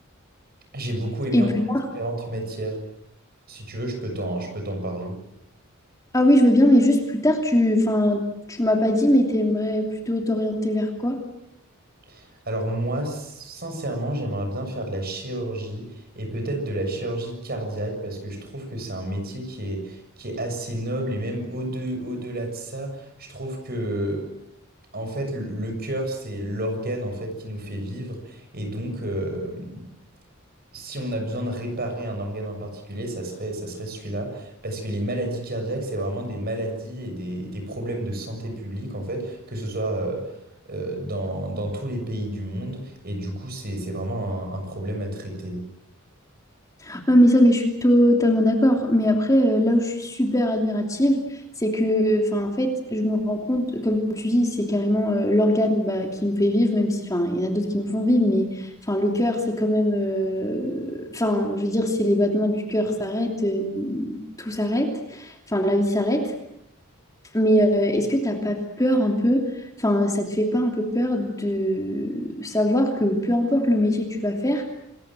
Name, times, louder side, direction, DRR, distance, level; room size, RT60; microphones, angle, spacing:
voice 1, 0.7-1.5 1.9-2.8 3.5-5.2 12.1-24.2 24.9-29.8 30.7-40.4 40.7-45.6, right 1 dB, 45° right, 5 dB, 7.1 m, -30 dB
voice 2, 1.3-1.8 6.1-11.2 46.8-51.2 51.6-66.3 67.3-69.4 69.8-74.6, equal, 15° left, 2 dB, 3.0 m, -21 dB
27.0 x 22.0 x 7.7 m, 0.82 s
head